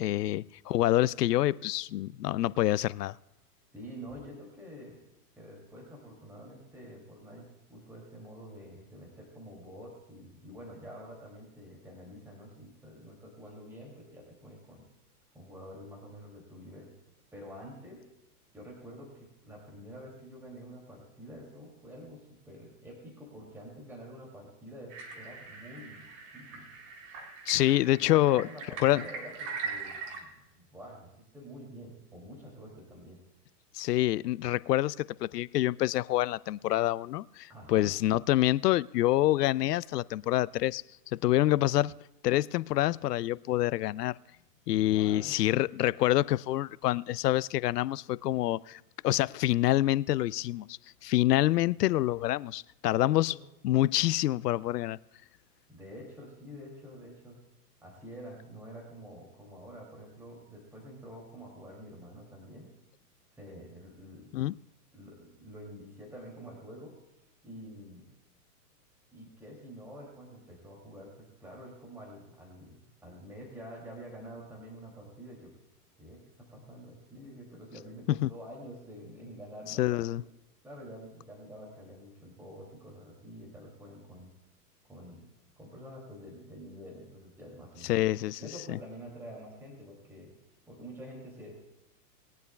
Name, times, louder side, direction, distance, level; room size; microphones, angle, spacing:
voice 1, 0.0-3.2 27.5-28.5 28.8-29.0 33.7-40.8 41.1-41.9 42.2-44.2 44.7-53.3 53.6-55.0 64.3-64.6 78.2-78.3 79.7-80.2 87.9-88.4 88.7-88.8, left 15 dB, 85° left, 0.6 m, -27 dB
voice 2, 3.7-5.0 5.4-14.8 15.3-16.9 17.3-18.0 18.5-26.7 28.0-33.2 37.5-37.9 44.7-45.3 52.9-53.4 55.7-57.4 57.8-62.7 63.3-64.4 64.9-66.9 67.4-68.1 69.1-75.5 76.0-80.3 80.6-84.3 84.9-85.3 85.6-90.3 90.7-91.6, equal, 5° right, 2.6 m, -48 dB
sound 1, 24.9-30.2, right 5 dB, 45° right, 3.2 m, -41 dB
21.5 x 10.5 x 2.3 m
hypercardioid pair, 145°, 47 cm